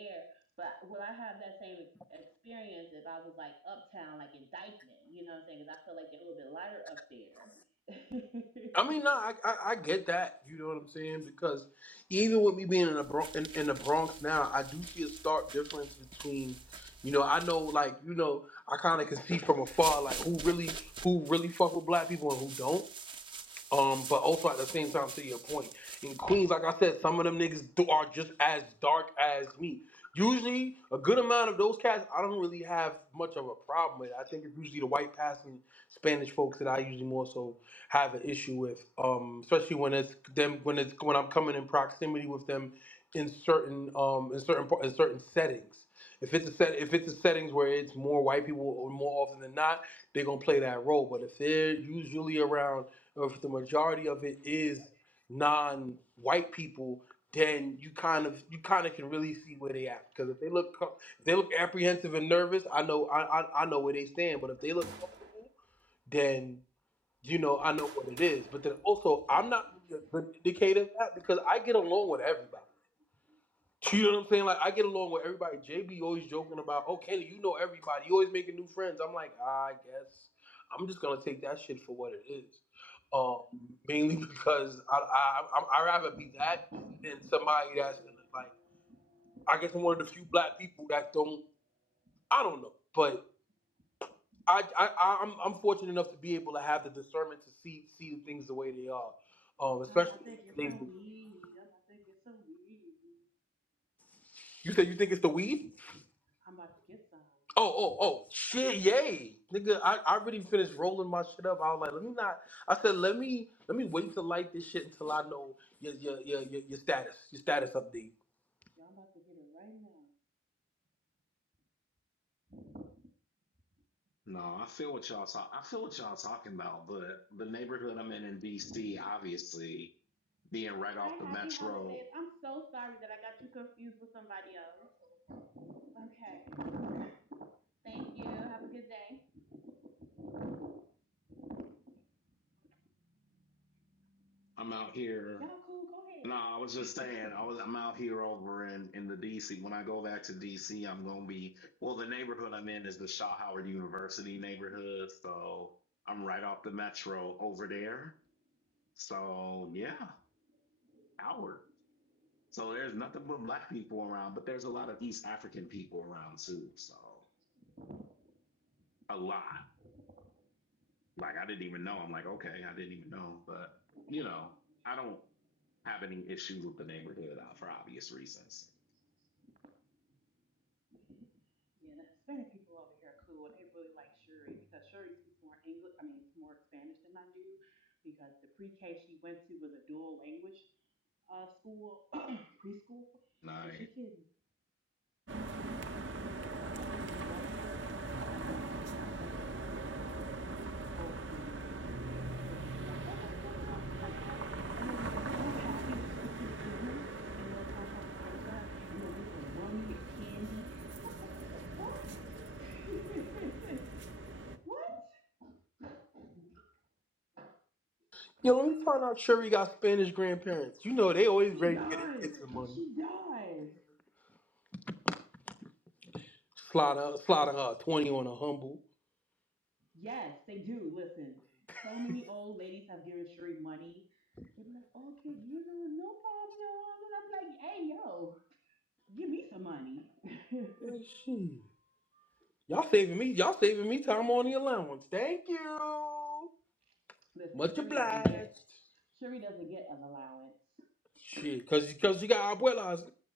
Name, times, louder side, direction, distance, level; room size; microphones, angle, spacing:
voice 1, 0.0-7.5 7.9-9.0 54.7-54.8 59.7-59.8 64.6-65.1 67.5-67.6 69.3-69.5 70.1-70.2 86.1-87.3 87.9-89.5 94.3-94.4 99.9-103.2 106.4-107.4 118.8-120.1 122.5-122.9 128.6-129.1 130.8-137.5 137.8-139.7 140.1-140.8 141.3-141.8 144.2-144.3 145.4-146.4 146.7-147.3 154.3-154.4 160.9-161.0 167.6-168.0 170.2-170.3 172.3-172.4 174.1-174.3 180.9-181.3 181.8-185.1 185.4-188.3 188.6-190.6 191.3-193.1 193.6-194.2 195.5-197.7 198.3-198.8 199.2-201.9 202.4-212.2 212.6-214.3 214.7-216.7 217.4-217.6 218.4-218.9 221.5-223.7 229.9-231.4 231.8-234.0 234.6-238.4 239.1-241.3 242.1-242.3 247.3-248.4 249.1-250.5 251.3-251.5, right 1 dB, 45° right, 2.1 m, -46 dB
voice 2, 8.7-22.8 23.7-29.8 30.1-35.6 36.0-45.6 46.0-52.8 53.2-54.9 55.3-57.0 57.3-64.9 65.3-65.4 66.1-66.6 67.2-69.6 69.9-72.6 73.8-80.0 80.7-82.4 82.8-86.6 87.0-88.0 88.3-88.5 89.5-91.4 92.3-93.2 94.5-97.4 97.6-99.1 99.6-100.1 100.6-100.7 104.3-106.0 107.6-115.5 115.8-118.1 218.1-221.8 222.5-222.8 225.1-225.2 226.1-226.3 226.6-228.8 231.7-231.9 234.4-234.5 240.8-241.0 241.3-241.6 242.7-246.5 247.5-248.5 251.2-253.1, left 1 dB, 10° left, 1.0 m, -31 dB
sound 1, 13.0-17.8 19.7-26.4, right 5 dB, 25° right, 1.1 m, -45 dB
sound 2, 64.3-65.5 66.2-66.4 67.3-69.6, right 5 dB, 60° right, 2.0 m, -52 dB
voice 3, 124.3-129.9 130.5-132.0 144.6-145.5 146.2-155.7 156.0-158.1 159.0-160.2 161.2-161.6 162.5-167.2 169.1-169.6 171.2-173.7 174.1-174.5 174.8-175.2 175.8-178.7 193.4-193.9, left 3 dB, 55° left, 1.2 m, -41 dB
sound 3, 195.3-214.6, right 2 dB, 75° right, 1.5 m, -41 dB
20.5 x 7.6 x 4.4 m
head